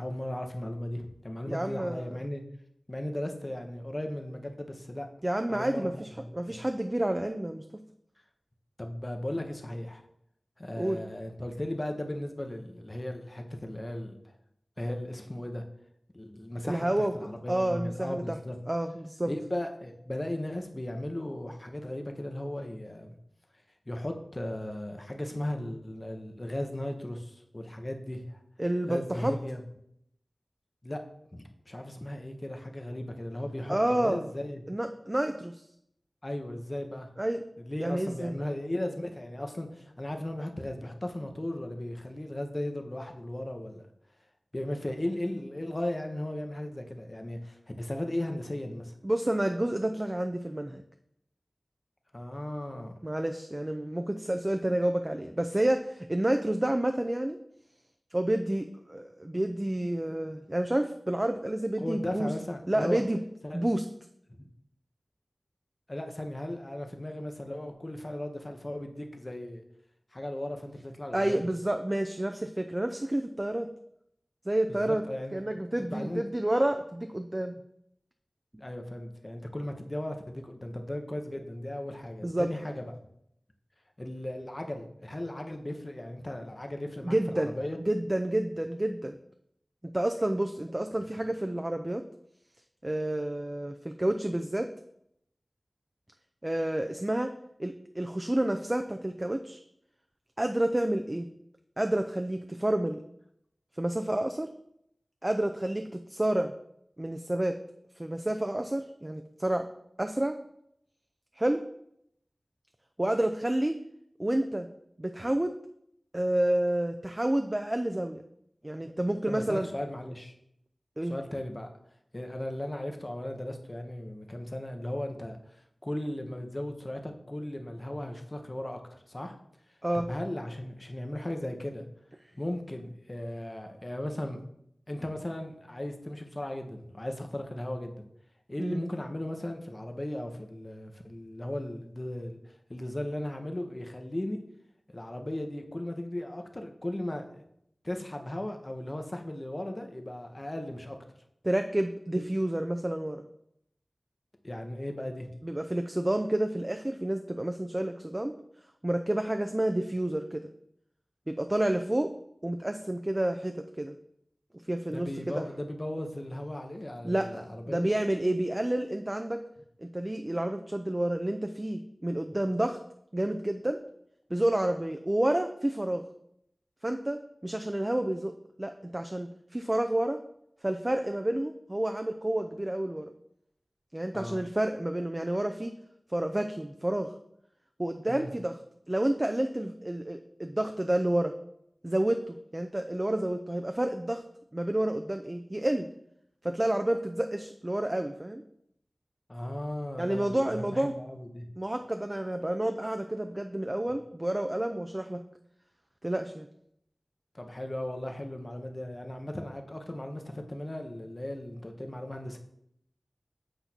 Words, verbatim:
اول مره اعرف المعلومه دي، يعني يا معلومه جديده عم عليا، مع اني مع اني درست يعني قريب من المجال ده، بس لا يا عم اول عادي، مره مفيش حد اعرف. مفيش حد كبير على علم يا مصطفى. طب بقول لك ايه صحيح، قول. آه، انت قلت لي بقى ده بالنسبه لل- اللي هي الحته اللي هي ال- اللي هي اسمه ايه ده، المساحه اللي الهوا تحت وك... العربيه اه وكده، المساحة اه اللي تحت، بالظبط. اه ايه بالظبط. بقى بلاقي ناس بيعملوا حاجات غريبه كده، اللي هو ي- يحط آه، حاجه اسمها ال- ال- الغاز نيتروس والحاجات دي، غاز البطاحات. هيليوم. لا مش عارف اسمها ايه كده، حاجه غريبه كده اللي هو بيحط غاز اه زي. نا... نايتروس. ايوه ازاي بقى؟ اي ليه يعني ايه اصلا ازاي؟ بيعملوها؟ ايه لازمتها يعني اصلا؟ انا عارف ان هو بيحط غاز، بيحطها في الموتور ولا بيخليه الغاز ده يضرب لوحده لورا، ولا بيعمل فيها ايه؟ ال- ايه ال- ايه الغايه يعني ان هو بيعمل حاجه زي كده؟ يعني هيستفاد ايه هندسيا مثلا؟ بص انا الجزء ده اتلغى عندي في المنهج. اه. معلش يعني ممكن تسأل سؤال تاني اجاوبك عليه، بس هي النيتروس ده عامة يعني هو بيدي بيدي آه، يعني مش عارف بالعربي اتقال ازاي، قوه بيدي دفع بوست، مثلا اللي لا هو بيدي ثاني. بوست. لا ثانيه، هل انا في دماغي مثلا لو هو كل فعل رد فعل فهو بيديك زي حاجه لورا فانت بتطلع اي لقدام؟ بالظبط ماشي، نفس الفكرة، نفس فكرة الطيارات. زي بالظبط الطيارة كأنك يعني بتدي بتدي بعدين. لورا تديك قدام. ايوه فهمت، يعني انت كل ما تديها ورا تديك قدام. طب ده كويس جدا، دي اول حاجه. تاني بالظبط. حاجه بقى، ال- العجل، هل العجل بيفرق؟ يعني انت العجل يفرق معاك في جدا العربية؟ جدا جدا جدا. انت اصلا بص، انت اصلا في حاجة في العربيات آه، في الكاوتش بالذات آه، اسمها ال- الخشونة نفسها بتاعت الكاوتش، قادرة تعمل ايه؟ قادرة تخليك تفرمل في مسافة اقصر، قادرة تخليك تتسارع من الثبات في مسافة اقصر، يعني تتسارع اسرع. حلو. وقادرة تخلي وانت بتحود أه تحود بأقل زاوية. يعني انت ممكن طب اسألك مثلا سؤال معلش، سؤال ايه. تاني بقى. يعني انا اللي انا عرفته او انا درسته يعني من كام سنة، اللي هو انت كل ما بتزود سرعتك كل ما الهواء هيشوف لك لورا اكتر، صح؟ طب اه هل عشان عشان يعملوا حاجة زي كده ممكن آه يعني مثلا انت مثلا عايز تمشي بسرعة جدا وعايز تخترق الهواء جدا، ايه اللي ممكن مم. اعمله مثلا في العربية او في ال في اللي هو ال- الديزاين اللي انا هعمله يخليني العربية دي كل ما تجري اكتر كل ما تسحب هواء، او اللي هو السحب اللي ورا ده يبقى اقل مش اكتر؟ تركب ديفيوزر مثلا ورا. يعني ايه بقى دي؟ بيبقى في الاكسدام كده في الاخر، في ناس بتبقى مثلا شايله اكسدام ومركبه حاجه اسمها ديفيوزر كده، بيبقى طالع لفوق ومتقسم كده حتت كده، وفيها في ده النص كده. بيبو... ده بيبوظ الهواء عليه على لا ده العربية؟ بيعمل ايه، بيقلل. انت عندك، انت ليه العربيه بتشد لورا؟ اللي انت فيه من قدام ضغط جامد جدا بيزق العربيه، وورا في فراغ. فانت مش عشان الهواء بيزق، لا انت عشان في فراغ ورا، فالفرق ما بينهم هو عامل قوه كبيره قوي لورا. يعني انت عشان اه. الفرق ما بينهم، يعني ورا في فراغ، فاكيوم، فراغ، وقدام في امم. ضغط. لو انت قللت ال- ال- ال- الضغط ده اللي ورا، زودته، يعني انت اللي ورا زودته، هيبقى فرق الضغط ما بين ورا قدام ايه، يقل. فتلاقي العربيه ما بتتزقش لورا قوي، فاهم؟ اه يعني لا الموضوع ده الموضوع حلوة قوي دي. معقد. انا يعني هبقى نقعد قاعده كده بجد من الاول بورقه وقلم واشرح لك، متقلقش يعني. طب حلو قوي والله، حلو المعلومات دي. يعني عامة أك- اكتر معلومة استفدت منها اللي هي اللي انت قلت لي معلومة هندسية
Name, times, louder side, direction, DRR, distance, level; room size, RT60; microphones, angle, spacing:
voice 1, 0.0-2.4 2.9-5.1 5.5-5.9 6.2-6.6 8.8-10.0 10.6-14.3 14.8-15.6 16.1-18.6 19.3-23.1 23.9-28.4 28.9-29.6 30.8-31.0 31.3-34.6 36.2-37.1 37.6-43.8 44.5-48.9 52.1-52.9 61.8-63.0 63.4-63.6 64.4-64.5 65.9-69.6 70.1-71.5 74.7-75.4 75.8-76.3 78.6-82.9 84.0-87.8 119.3-120.4 121.1-121.7 122.1-125.4 125.8-129.3 129.9-131.8 132.3-134.4 134.9-138.1 138.5-142.4 142.7-144.4 144.9-147.4 147.8-151.0 152.1-152.2 154.4-155.3 164.9-167.9 184.1-184.4 188.1-188.3 199.3-201.5 207.3-212.4, left 1 dB, 35° left, 4 dB, 0.9 m, -36 dB
voice 2, 1.4-2.1 5.2-6.1 6.3-7.6 10.8-11.0 16.6-17.1 17.5-18.4 18.7-19.3 28.6-29.3 33.7-34.3 34.7-35.6 37.2-37.4 37.8-38.3 49.0-50.8 53.0-57.4 58.1-62.3 62.7-63.2 63.5-63.8 71.1-73.7 74.5-75.0 75.3-77.6 82.2-82.5 87.0-87.5 87.8-89.2 89.9-92.0 92.8-94.7 96.4-97.3 97.6-99.6 100.4-101.3 101.8-103.0 103.8-104.5 105.2-106.5 107.0-107.6 108.0-109.7 110.0-110.4 111.4-111.6 113.0-113.8 114.2-114.7 115.0-115.5 116.1-118.2 118.6-119.7 121.0-121.2 129.8-130.1 138.6-138.8 151.4-153.2 155.4-158.3 158.8-160.4 161.3-162.1 162.4-163.9 164.7-165.1 165.3-165.4 167.0-169.4 169.8-172.8 173.1-173.8 174.3-176.0 176.8-178.3 178.6-180.2 180.6-183.1 183.9-185.8 186.1-187.1 187.8-188.6 188.9-191.3 191.8-194.2 194.5-195.9 196.4-198.4 200.0-200.9 201.6-205.2 206.0-206.5, right 1 dB, 30° right, 6 dB, 0.4 m, -29 dB
8.0 x 2.7 x 6.0 m, 0.74 s
wide cardioid pair, 50°, 0 cm